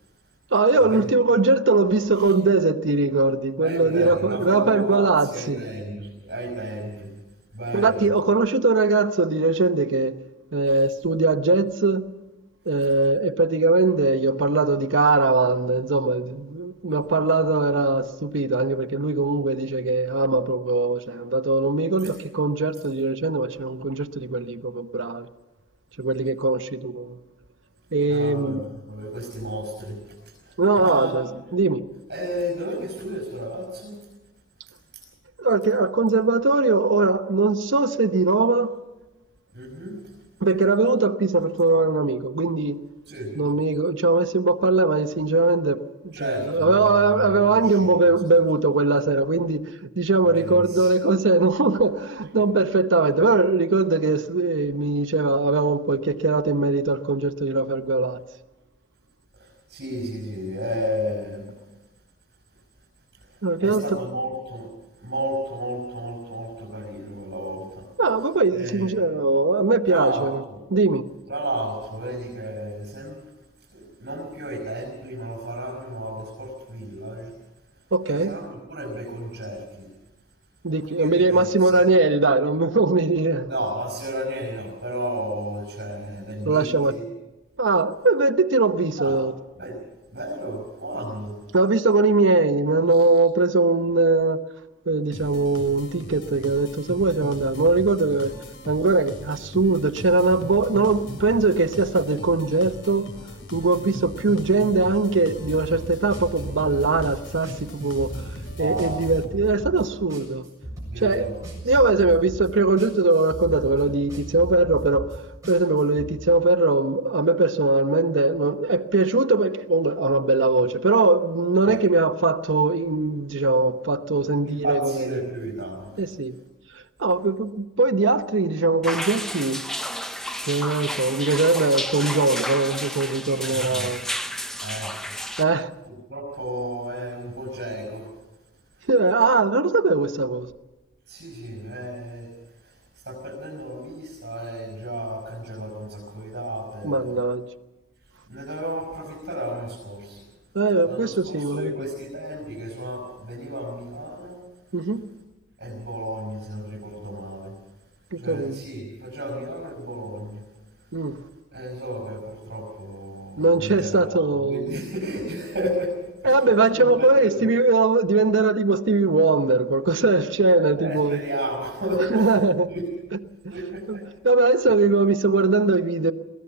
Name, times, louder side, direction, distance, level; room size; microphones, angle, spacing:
voice 1, 0.5-5.6 7.7-10.2 10.5-12.1 12.7-25.3 26.0-27.2 27.9-28.6 30.6-31.3 31.5-31.8 35.4-38.7 40.4-42.8 43.4-45.8 46.0-58.2 63.4-63.8 68.0-70.4 70.7-71.0 77.9-78.4 80.6-83.5 86.4-86.9 87.6-89.3 91.5-94.4 94.9-98.3 98.7-103.1 103.5-108.3 108.6-110.4 111.0-111.3 111.6-125.1 126.0-126.4 127.0-129.6 130.5-134.0 135.4-135.7 138.9-140.5 146.8-147.4 150.5-151.7 154.7-155.0 158.1-158.6 160.9-161.2 163.4-164.8 166.2-171.2 172.1-172.7 173.9-174.0 174.2-176.1, right 3 dB, 85° right, 1.0 m, -21 dB
voice 2, 3.6-7.1 7.5-8.1 22.0-22.2 28.1-31.3 32.1-33.9 34.9-35.0 39.5-40.1 43.1-43.3 46.1-47.9 50.2-50.9 59.3-61.5 63.2-64.7 65.0-67.8 68.5-68.9 69.9-70.6 71.3-73.2 73.7-77.4 78.1-79.9 80.8-81.8 83.5-87.0 88.9-89.2 89.6-89.8 90.1-91.3 92.9-93.0 103.7-104.0 108.5-109.0 110.9-111.3 111.6-111.8 121.7-121.8 124.4-126.0 133.5-133.9 134.6-135.0 135.3-135.4 136.1-138.1 141.1-142.3 142.6-147.2 148.3-150.2 150.8-154.4 155.6-157.5 158.2-160.4 161.5-165.9 166.2-166.4 166.7-167.5 170.8-172.3 172.7-172.8 173.5-174.1, equal, 55° right, 5.9 m, -32 dB
sound 1, 95.1-109.7, left 1 dB, 80° left, 2.9 m, -39 dB
sound 2, 105.4-116.1, right 1 dB, 15° right, 7.7 m, -37 dB
sound 3, 128.8-135.4, equal, ahead, 0.6 m, -31 dB
22.5 x 17.0 x 7.0 m
head